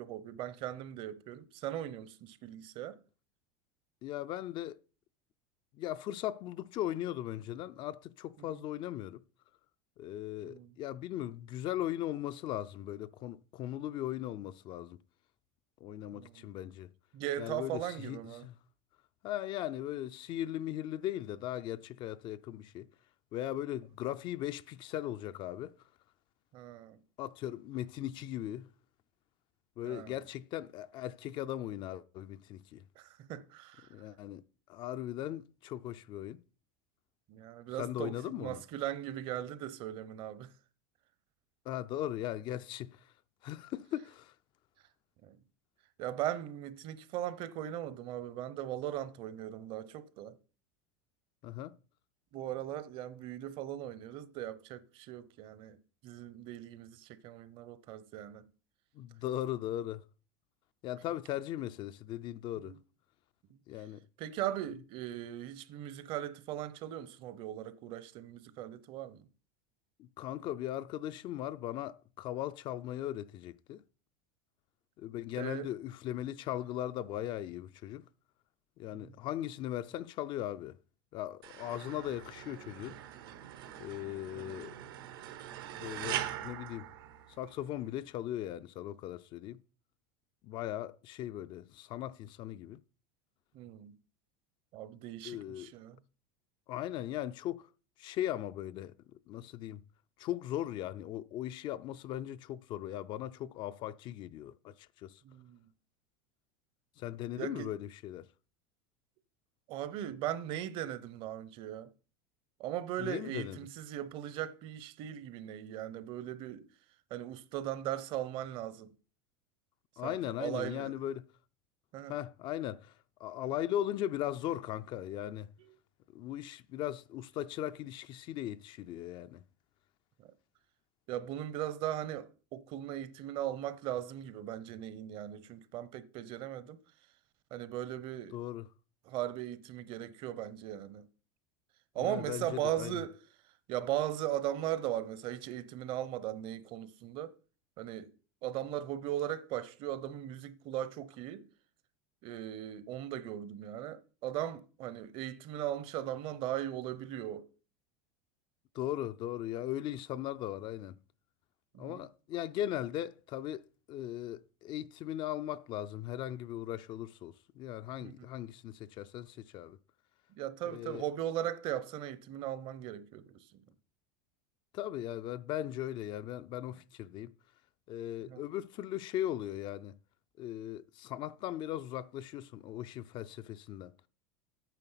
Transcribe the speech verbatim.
bir hobi. Ben kendim de yapıyorum. Sen oynuyor musun hiç bilgisayar? Ya ben de ya fırsat buldukça oynuyordum önceden. Artık çok Hı fazla oynamıyorum. Ee, hı. Ya bilmiyorum, güzel oyun olması lazım, böyle kon- konulu bir oyun olması lazım oynamak için bence. Yani G T A böyle falan gibi mi? sihir, ha yani böyle sihirli mihirli değil de daha gerçek hayata yakın bir şey. Veya böyle grafiği beş piksel olacak abi. Ha, Atıyorum Metin iki gibi. Böyle ha. gerçekten e- erkek adam oyunu abi Metin iki. Yani harbiden çok hoş bir oyun. Yani biraz Sen de oynadın toksik mı onu? maskülen gibi geldi de söylemin abi. Ha doğru ya, gerçi. Yani. Ya ben Metin iki falan pek oynamadım abi. Ben de Valorant oynuyorum daha çok da. Aha. Bu aralar yani büyülü falan oynuyoruz da yapacak bir şey yok yani. Bizim de ilgimizi çeken oyunlar o tarz yani. Doğru doğru. Yani tabii tercih meselesi, dediğin doğru. Yani Peki abi e, hiçbir müzik aleti falan çalıyor musun hobi olarak uğraştığın bir müzik aleti var mı? kanka, bir arkadaşım var, bana kaval çalmayı öğretecekti. Ben genelde E, üflemeli çalgılarda bayağı iyi bu çocuk. Yani hangisini versen çalıyor abi. Ya ağzına da yakışıyor çocuğun. Ee, Böyle ne bileyim, saksafon bile çalıyor yani, sana o kadar söyleyeyim. Bayağı şey, böyle sanat insanı gibi. hmm. Abi değişikmiş Ee, ya. aynen yani, çok şey ama böyle nasıl diyeyim, çok zor yani, o, o işi yapması bence çok zor. Ya bana çok afaki geliyor açıkçası. Hmm. Sen Ya denedin mi ge- böyle bir şeyler? abi ben neyi denedim daha önce ya? Ama böyle Neyi mi denedin? eğitimsiz yapılacak bir iş değil gibi ney yani böyle bir hani ustadan ders alman lazım. Sanki Aynen aynen yani alaylı. böyle, Hı. heh aynen. A- alaylı olunca biraz zor kanka yani. Bu iş biraz usta çırak ilişkisiyle yetişiliyor yani. Ya bunun biraz daha hani okuluna eğitimini almak lazım gibi bence neyin yani. Çünkü ben pek beceremedim. Hani böyle bir Doğru. harbi eğitimi gerekiyor bence yani. Ama Yani mesela bence de aynen. bazı ya bazı adamlar da var mesela hiç eğitimini almadan neyi konusunda. Hani adamlar hobi olarak başlıyor. Adamın müzik kulağı çok iyi. Ee, onu da gördüm yani. Adam hani eğitimini almış adamdan daha iyi olabiliyor. Doğru doğru ya, öyle insanlar da var aynen. Hı hı. Ama ya genelde tabii e, eğitimini almak lazım. Herhangi bir uğraş olursa olsun. Yani Hı hangi, hı. hangisini seçersen seç abi. Ya tabii tabii E, hobi olarak da yapsan eğitimini alman gerekiyor diyorsun. tabii ya, ben, bence öyle ya. Ben, ben o fikirdeyim. E, Yani. Öbür türlü şey oluyor yani. E, sanattan biraz uzaklaşıyorsun, o işin felsefesinden.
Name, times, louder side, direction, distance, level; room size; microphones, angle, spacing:
voice 1, 0.0-3.0 8.5-8.6 10.4-10.7 16.1-16.5 17.1-18.5 26.5-27.0 29.9-30.2 33.0-33.9 37.3-40.5 45.2-45.4 46.0-50.4 52.3-55.8 56.0-58.5 62.6-62.7 64.2-69.3 75.4-75.7 79.0-79.2 84.3-84.6 93.5-94.0 94.7-96.0 105.2-105.7 107.4-107.7 109.7-111.9 112.6-116.7 117.1-118.9 120.0-120.9 121.9-122.2 130.2-130.3 131.1-136.8 137.5-138.4 139.0-141.1 141.9-143.2 143.7-147.4 147.8-148.1 148.4-151.5 152.2-157.5 161.7-162.1 168.0-168.1 170.3-173.6 178.2-178.4, right 12 dB, 50° right, 0.8 m, -38 dB
voice 2, 4.0-4.8 5.7-9.2 10.0-15.0 15.8-16.9 17.4-18.5 19.2-22.9 23.3-25.8 27.2-28.7 29.8-32.8 33.9-36.4 37.8-38.6 41.7-43.1 43.4-44.3 51.4-51.8 58.9-60.0 60.8-62.8 63.7-64.0 70.0-73.8 75.0-78.1 78.8-80.8 81.1-83.0 83.8-84.8 85.7-86.8 87.4-89.6 90.4-92.8 95.2-95.7 96.7-97.7 98.0-99.8 100.2-105.2 107.0-108.3 113.0-113.6 120.0-121.2 122.1-122.9 123.2-125.5 126.1-129.4 138.3-138.7 142.0-143.0 158.7-161.0 161.8-169.8 170.7-171.0 174.7-177.3 177.9-180.0 180.4-184.0, left 12 dB, 45° left, 0.4 m, -38 dB
sound 1, 81.4-87.7, right 12 dB, 80° right, 1.2 m, -42 dB
9.2 x 6.3 x 5.7 m
supercardioid pair, 130°, 12 cm